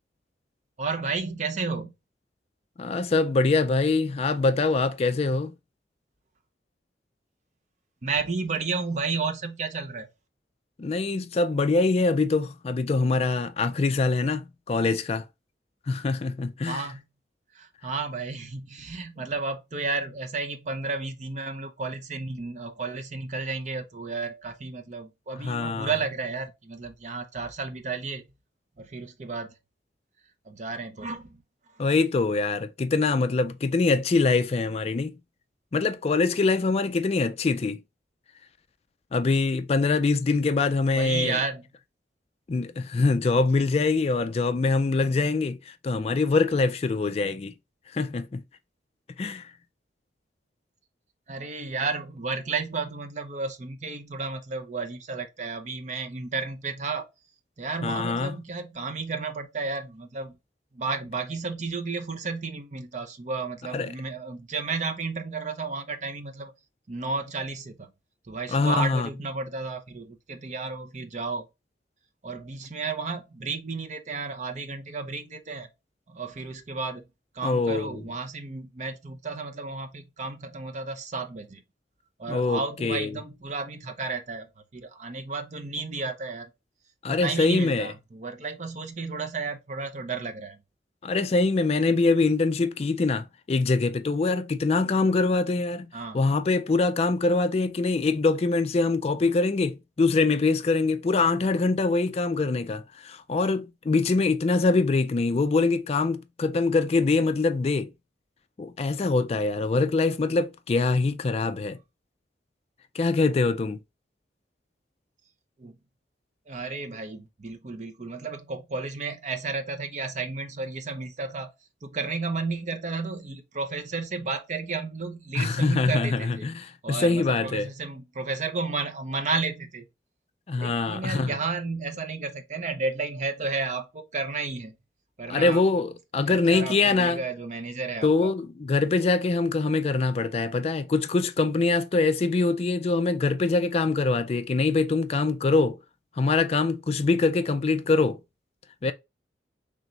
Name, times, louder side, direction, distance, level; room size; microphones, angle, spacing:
voice 1, 0.8-1.9 8.0-10.1 16.6-17.0 17.5-28.2 28.8-29.5 30.4-31.4 31.7-31.8 40.9-41.7 51.3-57.1 57.6-60.4 60.7-66.5 66.9-67.9 68.3-71.5 72.2-75.7 76.1-77.0 77.3-81.6 82.2-84.5 84.7-86.5 87.1-90.6 95.9-96.2 115.6-115.8 116.5-121.5 121.8-126.5 126.8-129.9 130.6-134.8 135.2-135.6 136.3-138.3, right 4 dB, 40° right, 0.6 m, -32 dB
voice 2, 2.8-5.5 10.8-15.2 15.9-16.8 25.4-25.9 31.8-35.2 35.7-37.8 39.1-41.4 42.5-47.5 47.9-48.4 49.2-49.5 57.8-58.3 63.7-63.9 68.5-69.1 77.4-77.9 82.3-83.1 87.0-87.9 91.0-95.9 96.1-107.9 108.6-111.8 112.9-113.8 125.3-127.7 130.5-131.3 135.3-137.2 138.0-145.8 146.2-148.2 148.8-148.9, left 3 dB, 35° left, 0.3 m, -24 dB
4.0 x 3.4 x 3.1 m
head